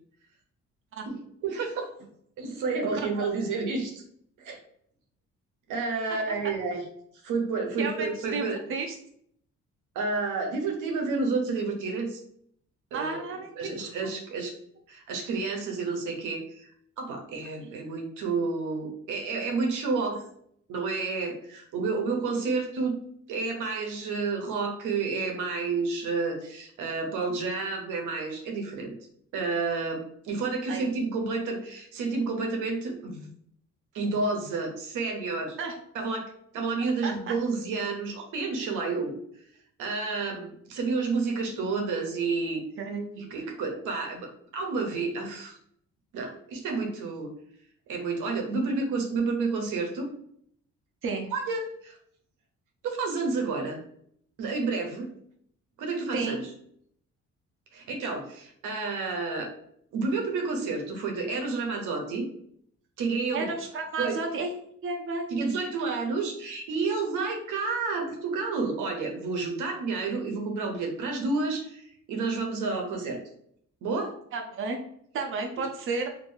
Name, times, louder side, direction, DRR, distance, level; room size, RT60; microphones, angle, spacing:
voice 1, 1.1-1.9 2.4-4.0 4.4-4.6 5.7-6.8 7.2-8.6 9.9-12.2 12.9-13.2 13.6-14.5 14.9-16.7 17.0-20.2 20.7-23.0 23.3-28.9 29.3-33.3 33.9-35.6 35.9-39.2 39.8-42.6 43.3-45.6 46.1-47.3 47.9-50.1 51.3-52.0 52.8-53.8 54.4-55.1 55.8-56.5 57.7-59.5 59.9-62.3 63.0-63.5 64.0-64.2 65.3-73.2 73.8-74.2 75.6-75.7, right 4 dB, 85° right, 2 dB, 0.8 m, -30 dB
voice 2, 3.0-3.3 7.8-9.0 12.9-13.9 30.7-30.9 35.6-35.7 37.0-37.3 42.8-43.3 51.0-51.3 56.1-56.4 63.3-64.5 64.8-65.5 74.3-74.8 75.1-76.1, right 3 dB, 45° right, 2 dB, 0.6 m, -32 dB
3.1 x 2.6 x 2.6 m, 0.67 s
cardioid pair, 90°, 30 cm